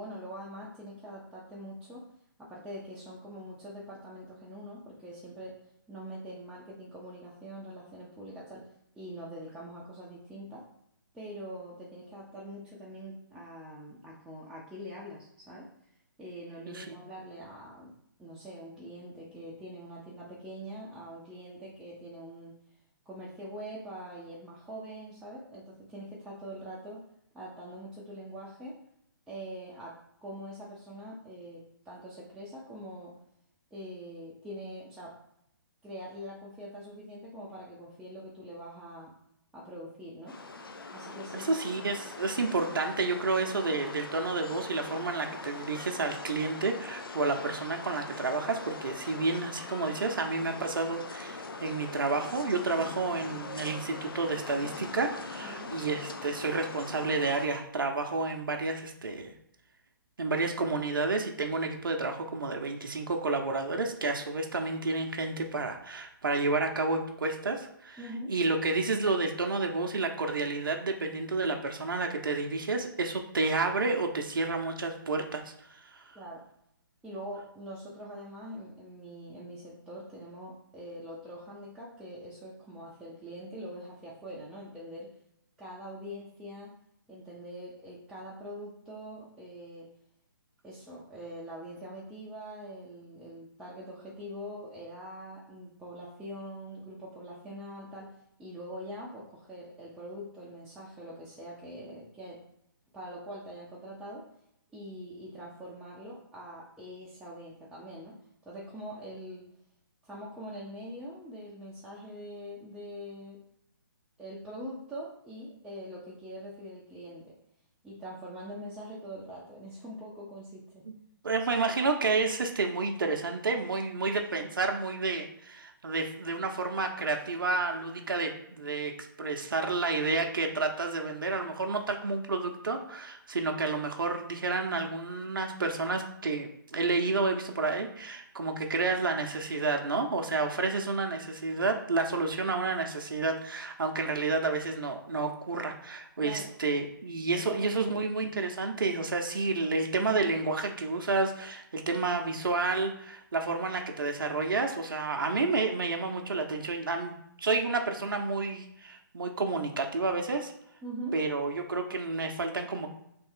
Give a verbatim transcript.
Bueno, luego además tienes que adaptarte mucho, aparte de que son como muchos departamentos en uno, porque siempre nos meten marketing, comunicación, relaciones públicas, tal, y nos dedicamos a cosas distintas, pero te tienes que adaptar mucho también a, a, a quién le hablas, ¿sabes? Eh, no es lo mismo hablarle a, no sé, un cliente que tiene una tienda pequeña a un cliente que tiene un comercio web a, y es más joven, ¿sabes? Entonces tienes que estar todo el rato adaptando mucho tu lenguaje eh, a cómo esa persona eh, tanto se expresa como eh, tiene, o sea, crearle la confianza suficiente como para que confíe en lo que tú le vas a, a producir, ¿no? Así que sí. Eso sí, es, es importante, yo creo eso de, del tono de voz y la forma en la que te diriges al cliente o a la persona con la que trabajas, porque si bien, así como dices, a mí me ha pasado en mi trabajo, yo trabajo en el Instituto de Estadística y este soy responsable de área, trabajo en varias este en varias comunidades y tengo un equipo de trabajo como de veinticinco colaboradores que a su vez también tienen gente para, para llevar a cabo encuestas. Uh-huh. Y lo que dices, lo del tono de voz y la cordialidad dependiendo de la persona a la que te diriges, eso te abre o te cierra muchas puertas. Claro. Y luego nosotros además en, en, mi, en mi sector tenemos eh, el otro hándicap, que eso es como hacia el cliente y luego es hacia afuera, ¿no? Entender cada audiencia, entender eh, cada producto, eh, eso, eh, la audiencia objetiva, el, el target objetivo, edad, población, grupo poblacional, tal, y luego ya pues coger el producto, el mensaje, lo que sea que, que para lo cual te hayan contratado y, y transformarlo a esa audiencia también, ¿no? Entonces como el, estamos como en el medio del mensaje de, de el producto y eh, lo que quiere recibir el cliente y transformando el mensaje todo el rato. En eso un poco consiste. Pues me imagino que es este muy interesante, muy, muy de pensar, muy de, de, de una forma creativa, lúdica de, de expresar la idea que tratas de vender, a lo mejor no tal como un producto, sino que a lo mejor dijeran algunas personas que he leído, he visto por ahí, como que creas la necesidad, ¿no? O sea, ofreces una necesidad, la solución a una necesidad, aunque en realidad a veces no, no ocurra. Este, y eso, y eso es muy, muy interesante. O sea, sí, el, el tema del lenguaje que usas, el tema visual, la forma en la que te desarrollas, o sea, a mí me, me llama mucho la atención. Soy una persona muy, muy comunicativa a veces, uh-huh. pero yo creo que me faltan como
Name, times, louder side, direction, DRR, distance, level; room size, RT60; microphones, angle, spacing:
voice 1, 0.0-2.0 2.4-5.6 5.9-10.6 11.1-15.7 16.2-22.5 23.1-27.0 27.3-28.8 29.3-33.1 33.7-35.2 35.8-39.1 39.5-40.4 40.9-41.5 55.4-55.7 68.0-68.4 76.1-76.4 77.0-85.1 85.6-86.7 87.1-89.9 90.6-102.4 102.9-104.3 104.7-108.2 108.4-109.5 110.0-113.4 114.2-117.3 117.8-120.8 146.2-146.5 147.3-147.9 160.8-161.2, equal, 5° right, -7 dB, 0.6 m, -43 dB
sound 1, 40.3-57.5, left 3 dB, 75° left, 0.5 m, -42 dB
voice 2, 41.3-59.3 60.2-68.0 68.3-76.0 121.2-128.9 129.2-157.1 157.4-160.5 161.1-162.9, right 3 dB, 70° right, 3 dB, 0.7 m, -30 dB
3.4 x 3.1 x 4.5 m, 0.76 s
figure-of-eight pair, 135°, 12 cm